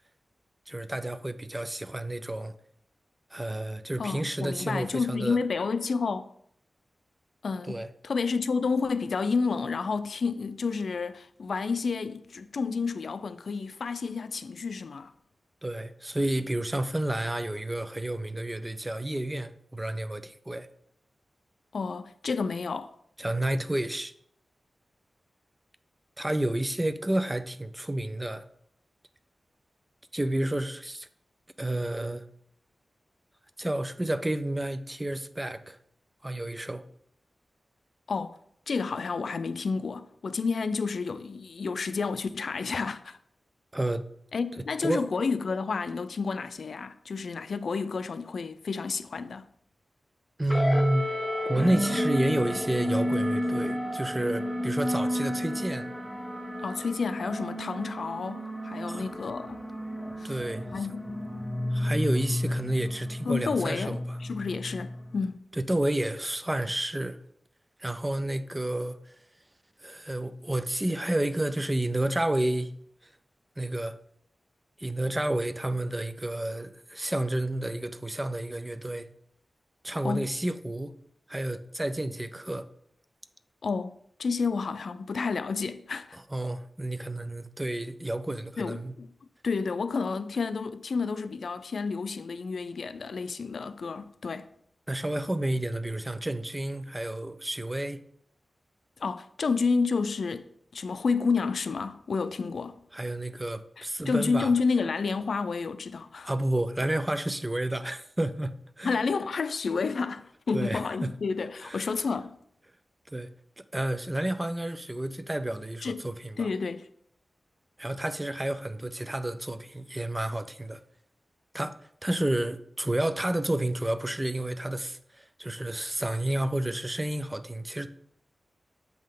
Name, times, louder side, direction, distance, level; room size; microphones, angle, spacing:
voice 1, 0.7-2.5 3.3-5.4 7.7-7.9 15.6-20.7 23.2-24.1 26.2-28.4 30.1-31.1 31.6-32.2 33.6-35.8 36.2-36.8 43.7-44.1 44.8-45.1 50.4-51.1 51.4-55.9 58.9-59.0 60.2-60.7 61.7-64.2 65.6-67.2 67.8-69.0 69.8-72.7 73.6-74.0 74.8-79.1 79.8-81.0 81.3-82.7 86.3-88.9 94.9-98.0 102.9-104.5 106.3-109.0 110.5-111.1 111.6-111.9 113.1-113.3 113.7-116.5 117.8-120.8 121.5-127.9, right 1 dB, 15° right, 0.4 m, -30 dB
voice 2, 4.0-6.3 7.4-15.1 21.7-22.9 38.1-38.4 38.7-43.2 44.3-49.5 56.6-59.6 60.2-60.3 60.7-61.0 63.2-65.4 80.0-80.3 83.6-86.2 88.6-89.1 89.4-94.5 99.0-100.5 100.7-102.8 103.8-106.3 108.8-112.4 115.8-116.1 116.4-116.9, left 4 dB, 80° left, 0.4 m, -30 dB
sound 1, 50.5-65.3, left 1 dB, ahead, 1.0 m, -31 dB
7.4 x 5.5 x 3.7 m
wide cardioid pair, 125°, 0 cm